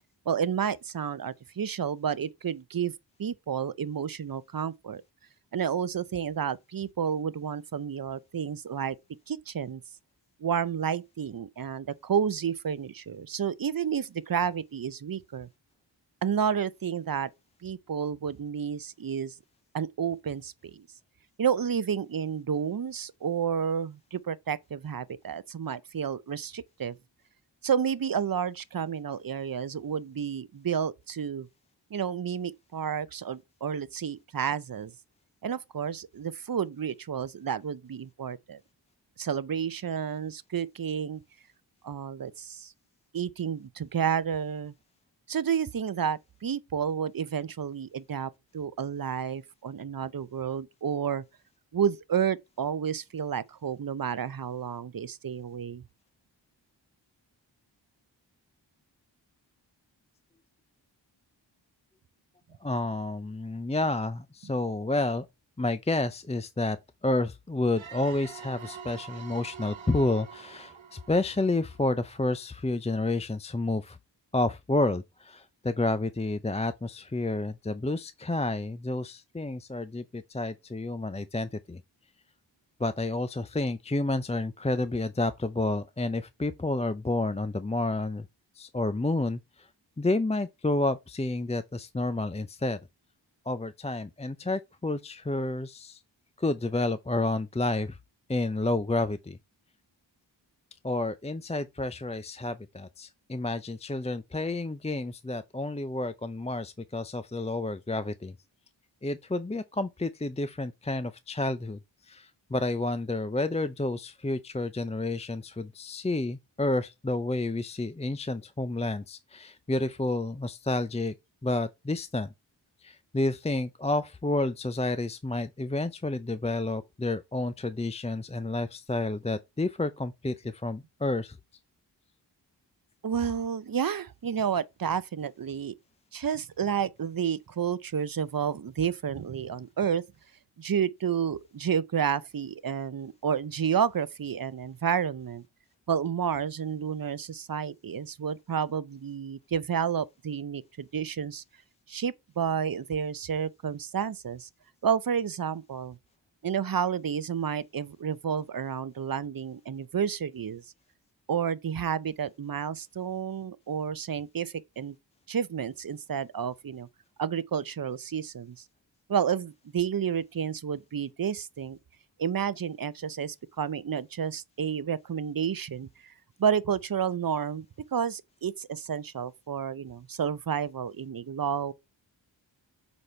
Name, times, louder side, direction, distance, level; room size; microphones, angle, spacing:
voice 1, 0.3-2.9 3.2-5.0 5.5-9.0 9.3-9.8 10.4-15.5 16.2-17.3 17.6-19.3 19.7-20.9 21.4-27.0 27.6-31.5 31.9-34.9 35.4-38.6 39.2-41.2 41.8-42.7 43.1-44.7 45.3-51.2 51.7-55.8 133.0-135.7 136.1-140.0 140.6-145.4 145.9-151.4 151.9-154.5 154.8-156.0 156.4-160.6 161.3-165.0 165.3-166.9 167.2-168.6 169.1-171.8 172.2-176.1 176.4-177.7 177.9-181.7, right 8 dB, 50° right, 0.6 m, -30 dB
voice 2, 62.6-65.3 65.6-66.8 67.0-74.0 74.3-81.8 82.8-88.3 88.5-89.7 90.0-92.8 93.5-96.0 96.4-98.0 98.3-99.4 100.8-108.3 109.0-121.1 121.4-122.3 122.8-131.4, left 2 dB, 15° left, 0.5 m, -30 dB
sound 1, 67.7-72.3, right 7 dB, 80° right, 0.9 m, -46 dB
6.7 x 4.1 x 4.3 m
cardioid pair, 45°, 45 cm